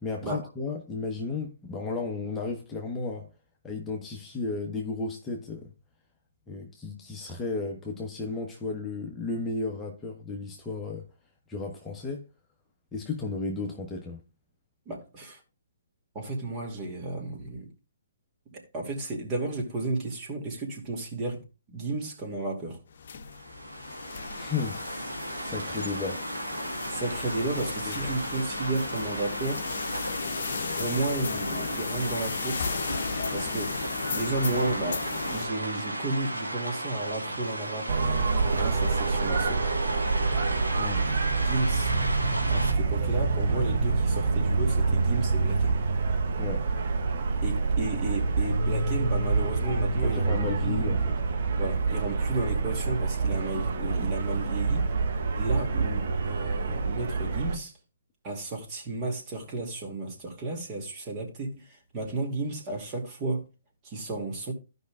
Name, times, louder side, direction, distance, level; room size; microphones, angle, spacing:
voice 1, 0.0-3.3 3.6-5.7 6.5-11.1 11.5-12.3 12.9-14.2 24.3-24.8 25.4-26.2 27.8-28.2 40.8-41.1 46.4-46.7 50.0-51.2, left 3 dB, 10° left, 1.1 m, -34 dB
voice 2, 14.9-15.4 16.1-17.7 18.5-21.4 21.7-22.8 26.9-29.6 30.7-32.8 33.3-33.7 34.1-37.9 38.5-39.6 41.4-41.9 42.5-45.8 47.4-51.1 51.6-54.9 55.4-57.7 58.2-63.4 63.8-64.5, right 2 dB, 25° right, 2.5 m, -33 dB
sound 1, 22.9-35.5, left 5 dB, 50° left, 0.8 m, -35 dB
sound 2, 23.3-42.7, right 1 dB, 85° right, 2.1 m, -35 dB
sound 3, 37.9-57.6, right 4 dB, 50° right, 1.1 m, -26 dB
15.0 x 5.4 x 2.4 m
figure-of-eight pair, 125°, 0 cm